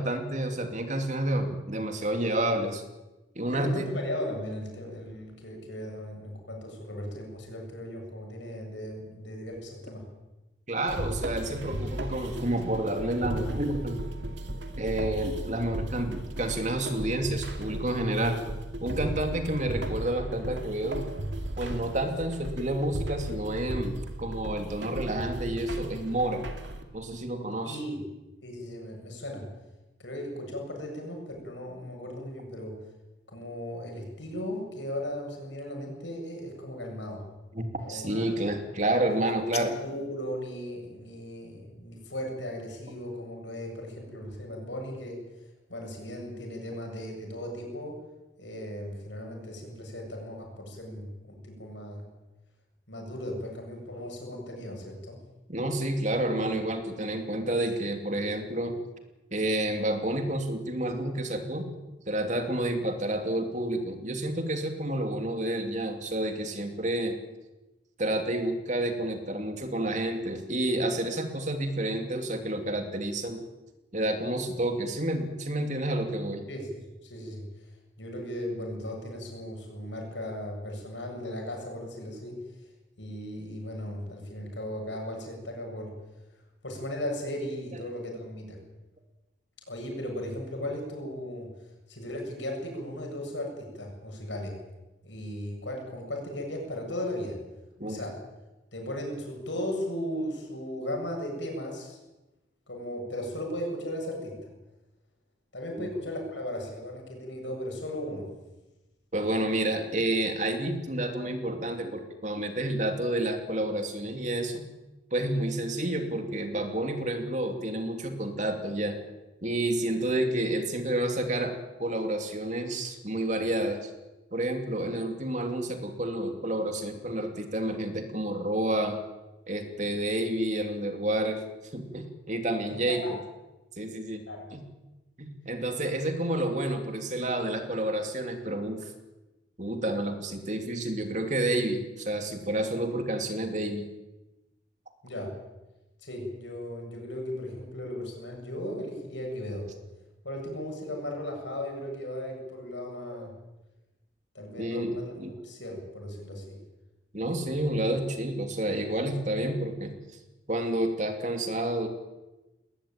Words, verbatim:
bastante, o sea, tiene canciones de- demasiado llevables. Y un Y es bastante artista, variado también el, te- el que, Quevedo en, en cuanto a su repertorio musical, creo yo, como tiene de, de diversos temas. claro, o sea, él se preocupa como, como por darle la mejor, eh, las mejores can- canciones a su audiencia, a su público en general. Un cantante que me recuerda bastante a Quevedo, pues no tanto en su estilo de música, sino en como el tono relajante y eso, es Mora. No sé si lo conoces. Sí, sí, sí, sí, me, me suena. Creo que he escuchado un par de temas, pero no, no me acuerdo muy bien, pero como el estilo que ahora se me viene a la mente es como calmado, como no Sí, es, cla- claro, no es hermano, ni claro. oscuro, ni, ni, ni fuerte, agresivo, como lo es, por ejemplo, no sé, Bad Bunny, que, bueno, si bien tiene temas de, de todo tipo, eh, generalmente siempre se destacó más por ser un, un tipo más, más duro, después cambió un poco más su contenido, ¿cierto? No, sí, claro, hermano, igual tú ten en cuenta de que, por ejemplo, eh, Bad Bunny con su último álbum que sacó, trata como de impactar a todo el público. Yo siento que eso es como lo bueno de él ya, o sea, de que siempre trata y busca de conectar mucho con la gente y hacer esas cosas diferentes, o sea, que lo caracterizan, le da como su toque. ¿Sí me, sí me entiendes a lo que voy? Sí, sí, sí, sí, sí. Yo creo que, bueno, todos tienen su, su marca personal de la casa, por decirlo así. Y, y bueno, al fin y al cabo, cada cual se destaca por, por su manera de ser y, y todo lo que transmite. Oye, pero por ejemplo, ¿cuál es tu, si tuvieras que quedarte con uno de todos esos artistas musicales, y cuál, con cuál te quedarías para toda la vida? O Uf, sea, te ponen su, todo su, su gama de temas, como, pero solo puedes escuchar a ese artista. También puedes escuchar las colaboraciones que tiene y todo, pero solo uno. pues bueno, mira, eh, ahí diste un dato muy importante porque cuando metes el dato de las colaboraciones y eso, pues es muy sencillo porque Bad Bunny, por ejemplo, tiene muchos contactos ya y siento de que él siempre va a sacar colaboraciones muy variadas. Por ejemplo, en el último álbum sacó colo- colaboraciones con artistas emergentes como Roa, este, Davey, el Underwater y también Jacob. Sí, sí, sí. Entonces, ese es como lo bueno por ese lado de las colaboraciones, pero uff. Puta, me la pusiste difícil. Yo creo que Davey, o sea, si fuera solo por canciones Davey. Ya, sí, yo, yo creo que por ejemplo, en lo personal, yo elegiría Quevedo. Por el tipo de música más relajado, yo creo que va a ir por un lado más, tal vez no, no tan Mm, comercial, por decirlo así. no, sí, un lado chill, o sea, igual está bien porque cuando estás cansado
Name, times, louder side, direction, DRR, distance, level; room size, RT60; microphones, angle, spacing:
voice 1, 0.0-2.8 3.3-3.9 10.7-14.0 14.8-18.4 18.8-21.0 21.6-26.4 26.9-27.8 37.5-39.7 55.5-58.7 59.3-61.6 62.1-67.2 68.0-73.4 73.9-76.4 97.8-98.0 105.8-105.9 109.1-114.6 115.1-119.0 119.4-121.5 121.8-123.9 124.3-129.0 129.5-131.4 131.7-133.2 133.8-134.2 134.5-134.6 135.2-138.9 139.6-143.9 154.6-155.3 157.1-159.9 160.5-161.9, right 1 dB, 40° right, 6 dB, 3.0 m, -29 dB
voice 2, 3.5-10.0 27.7-28.0 28.4-29.4 30.0-32.8 33.3-37.2 37.8-38.5 39.6-45.2 45.7-48.0 48.4-52.1 52.9-55.2 76.5-77.4 78.0-82.4 83.0-85.9 86.6-88.6 89.7-91.5 91.9-94.5 95.0-97.4 97.8-98.2 98.7-102.0 102.7-104.5 105.5-108.3 132.9-133.1 134.3-134.5 145.0-145.3 146.0-149.7 150.2-153.3 154.3-155.2 155.4-156.6, left 1 dB, 75° left, 1 dB, 7.7 m, -37 dB
sound 1, 10.9-26.8, right 1 dB, 75° right, 2.4 m, -36 dB
sound 2, 39.1-40.1, left 7 dB, 35° left, 1.8 m, -41 dB
20.5 x 19.0 x 9.1 m, 1.0 s
head